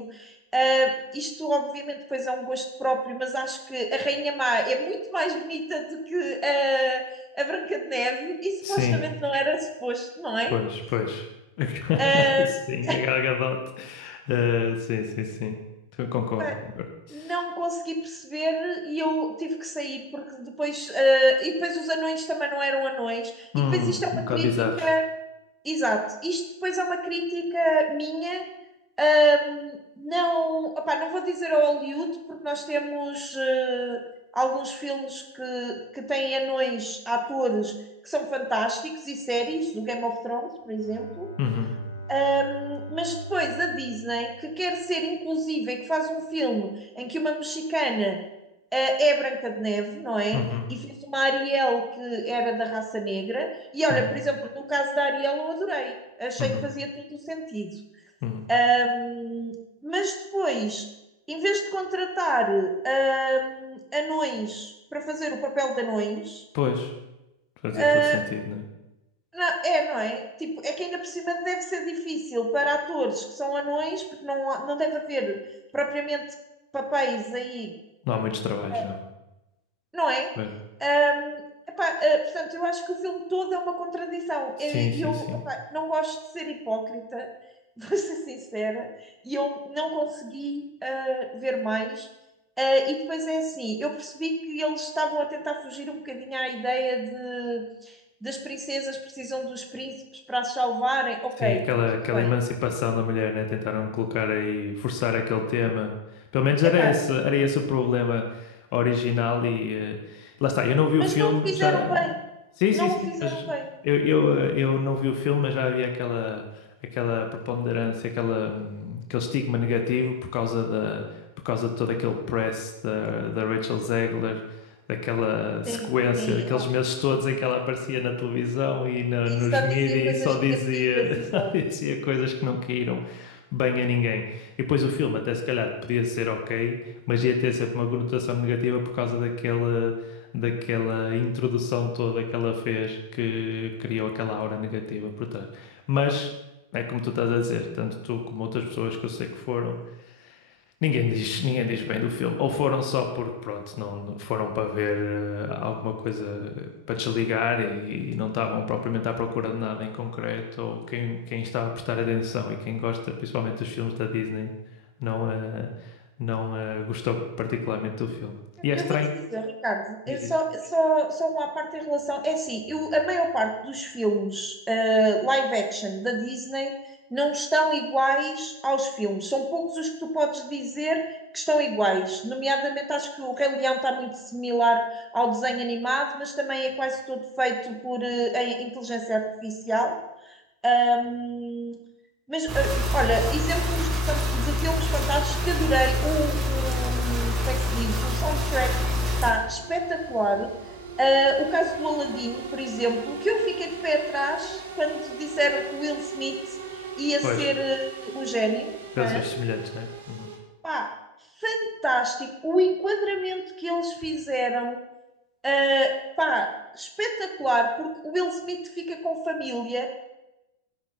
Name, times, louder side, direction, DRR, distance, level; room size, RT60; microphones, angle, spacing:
voice 1, 0.0-10.6 12.0-12.5 12.8-13.0 16.4-16.5 17.1-25.0 25.6-28.4 29.0-34.0 34.3-37.7 38.0-41.3 42.1-48.2 48.7-50.4 50.7-55.9 56.2-57.8 58.5-59.5 59.8-60.8 61.3-66.4 67.7-68.2 69.3-75.4 75.7-76.2 76.7-77.7 78.7-78.8 79.9-80.3 80.8-81.4 81.8-87.3 87.8-88.9 89.2-92.1 92.6-97.6 98.2-100.0 100.3-101.6 102.1-102.3 106.8-106.9 111.0-112.1 112.7-113.7 125.7-126.6 129.2-131.5 168.7-176.7 177.1-181.0 181.3-189.9 190.2-190.4 190.6-191.8 192.3-198.7 199.2-200.5 201.0-206.4 206.7-208.7 209.0-209.3 210.6-210.9 211.4-214.8 215.4-216.5 216.7-219.9, right 1 dB, 5° right, 3 dB, 2.2 m, -27 dB
voice 2, 8.6-9.0 10.5-11.3 11.6-15.6 16.0-17.3 23.5-24.9 41.4-41.8 50.3-50.7 53.9-54.1 56.4-56.7 58.2-58.4 66.5-66.9 67.6-67.8 68.1-68.6 78.0-79.0 80.4-80.5 84.7-85.4 101.4-112.0 112.6-113.5 113.8-116.4 116.9-121.0 121.4-124.4 124.9-146.3 146.7-149.8 150.2-150.4 150.8-164.5 165.0-168.3 168.6-169.1 170.1-170.3 207.2-207.5 209.0-210.3, left 7 dB, 45° left, 5 dB, 1.6 m, -26 dB
Bowed string instrument, 40.7-45.2, right 1 dB, 70° left, 3.3 m, -39 dB
sound 1, 192.5-199.3, left 1 dB, 25° right, 2.4 m, -26 dB
sound 2, 193.0-210.4, right 4 dB, 65° right, 2.4 m, -39 dB
16.5 x 10.5 x 4.3 m, 0.91 s
figure-of-eight pair, 90°, 0 cm